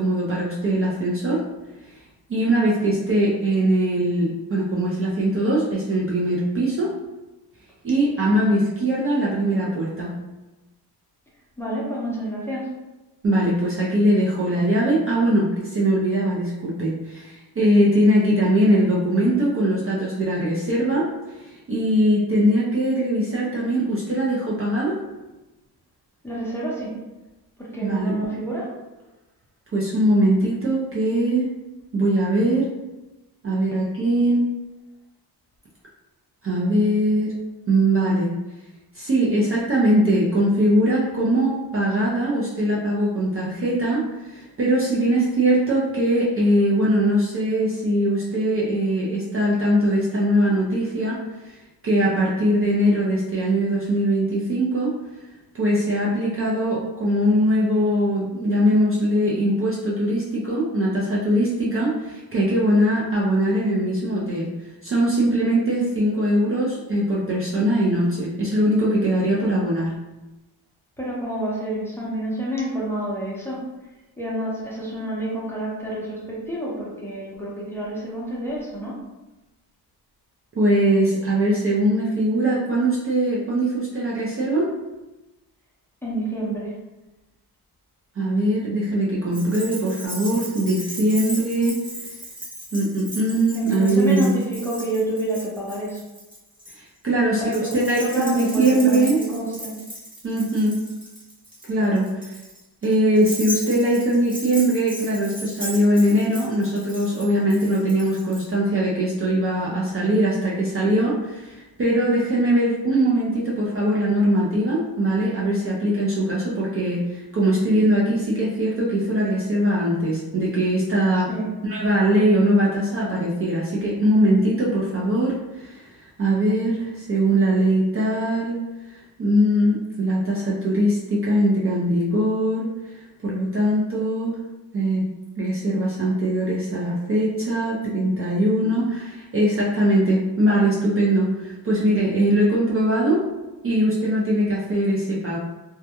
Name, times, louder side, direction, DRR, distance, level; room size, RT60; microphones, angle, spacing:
voice 1, 0.0-1.4 2.3-6.9 7.8-10.1 13.2-21.1 21.4-25.0 27.8-28.1 29.7-31.5 31.9-32.7 33.4-34.5 36.4-37.3 37.7-38.4 38.9-51.2 51.8-54.9 55.5-64.5 64.8-69.9 80.6-84.7 88.2-91.8 92.7-94.4 96.8-99.2 100.2-100.8 101.7-102.1 102.8-121.3 121.6-128.6 128.8-134.4 134.7-135.1 135.4-143.2 143.6-145.4, right 1 dB, 35° right, -6 dB, 0.5 m, -21 dB
voice 2, 11.6-12.7 26.2-26.9 27.6-28.7 71.0-73.6 74.2-79.0 86.0-86.7 93.5-96.0 97.1-99.7 121.3-121.5, right 1 dB, 5° left, -6 dB, 0.7 m, -28 dB
Keys jangling, 89.3-96.7 97.5-108.5, equal, 10° right, 1.0 m, -37 dB
2.2 x 2.2 x 2.8 m, 1.0 s
cardioid pair, 100°, 40 cm